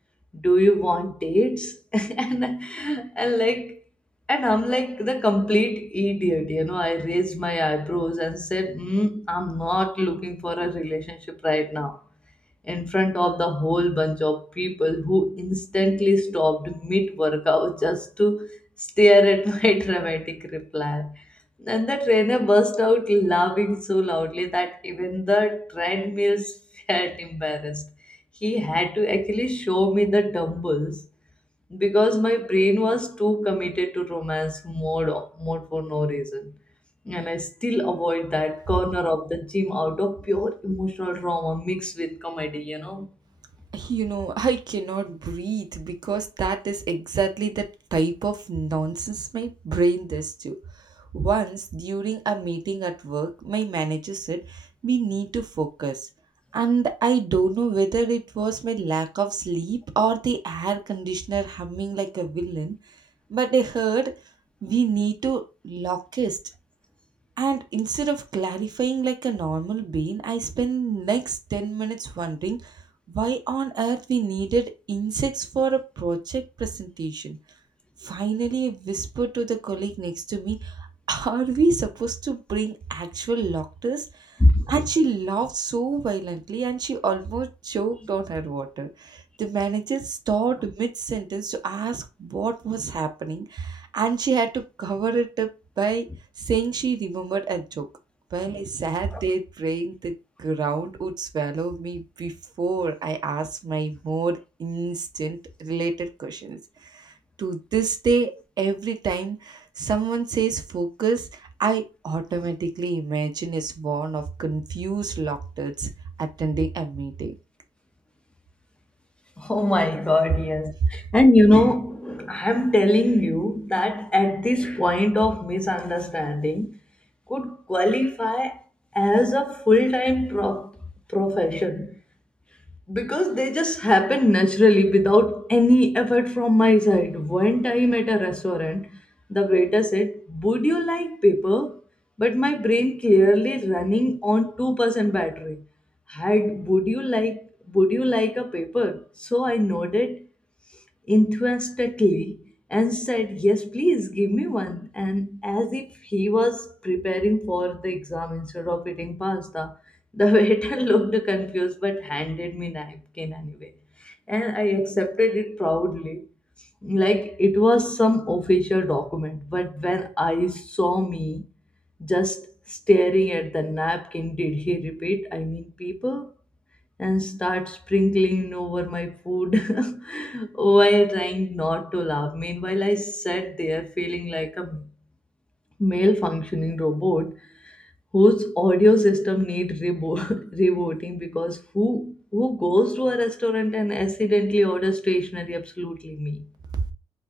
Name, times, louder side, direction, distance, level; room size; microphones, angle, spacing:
voice 1, 0.3-3.8 4.3-12.0 12.7-18.5 19.0-21.1 21.6-26.5 26.9-27.8 28.4-31.0 31.7-36.5 37.1-43.1 84.4-84.6 99.1-99.2 119.4-126.7 127.3-128.6 128.9-130.7 131.1-132.0 132.9-139.0 139.3-141.8 142.2-145.6 146.1-147.4 147.7-150.2 151.1-152.4 152.7-159.7 160.1-163.7 164.1-166.2 166.8-171.5 172.0-176.3 177.0-184.8 185.8-187.3 187.6-187.7 188.1-196.4, left 1 dB, 10° left, 0.7 m, -23 dB
voice 2, 43.7-50.6 51.1-56.1 56.5-62.8 63.3-64.2 64.6-66.4 67.4-72.8 73.1-77.4 78.0-84.4 84.7-95.5 95.8-96.1 96.4-97.9 98.3-107.1 107.4-115.9 116.2-117.3 196.7-196.8, right 5 dB, 40° right, 0.7 m, -27 dB
4.8 x 3.9 x 2.6 m
cardioid pair, 150°, 11 cm